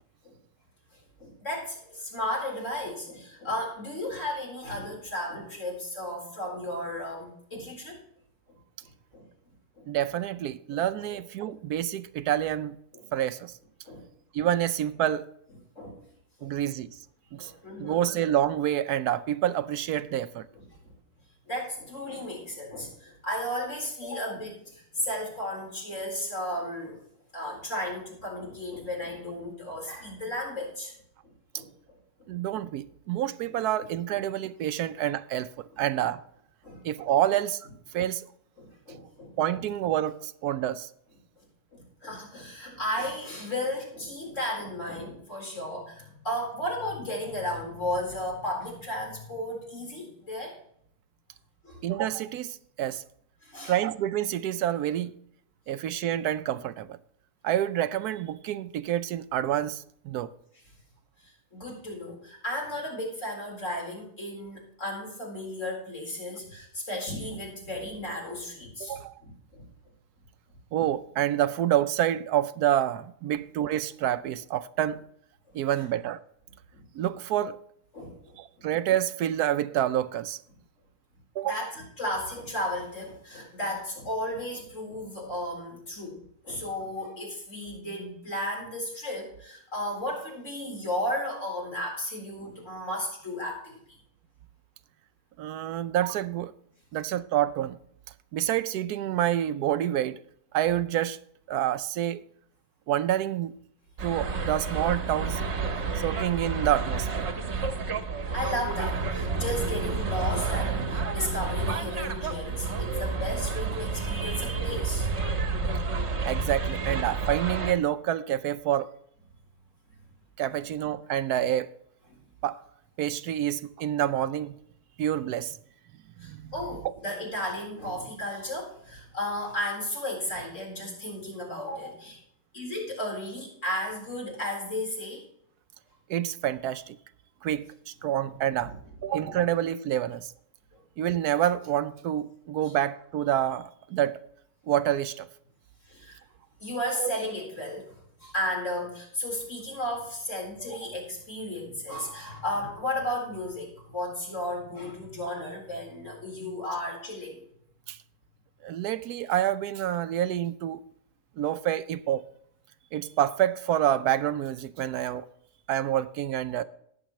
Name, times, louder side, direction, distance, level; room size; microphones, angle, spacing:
voice 1, 1.2-8.0 8.8-9.3 9.8-9.9 10.7-10.8 12.9-13.0 13.9-14.0 15.8-16.0 16.4-16.5 17.4-18.0 20.8-20.9 21.5-27.0 27.3-30.9 31.2-31.6 36.6-36.8 37.9-38.0 38.6-39.6 41.4-41.5 41.7-50.6 51.6-51.8 53.4-53.7 61.2-69.7 76.7-76.8 77.9-78.7 81.5-93.8 108.3-115.1 126.2-132.2 132.5-135.3 138.2-138.3 138.6-138.7 139.2-139.4 140.7-140.8 145.9-146.2 146.6-157.4, left 1 dB, 50° left, 4.5 m, -34 dB
voice 2, 9.9-12.8 13.1-13.6 14.3-15.3 16.4-17.0 17.3-17.5 17.8-20.5 32.3-36.2 36.8-37.7 37.9-38.3 39.4-40.9 51.8-53.0 53.6-55.1 55.7-57.0 57.4-60.3 68.8-69.2 70.7-75.0 75.5-76.2 76.9-77.6 78.4-80.4 81.4-81.6 95.4-96.5 96.9-97.8 98.3-100.2 100.5-101.2 101.5-102.2 102.9-103.5 104.0-105.4 106.0-107.3 116.2-118.9 120.4-121.7 122.4-122.6 123.0-124.6 125.0-125.6 126.2-126.5 136.1-137.0 137.4-138.7 139.0-140.3 141.0-144.2 144.7-145.3 147.0-147.1 157.9-158.0 158.6-160.8 161.4-162.3 162.9-165.3 165.7-166.6, right 12 dB, 80° right, 1.1 m, -27 dB
sound 1, 104.0-117.7, right 4 dB, 50° right, 1.3 m, -30 dB
18.5 x 7.3 x 3.1 m
omnidirectional pair, 1.6 m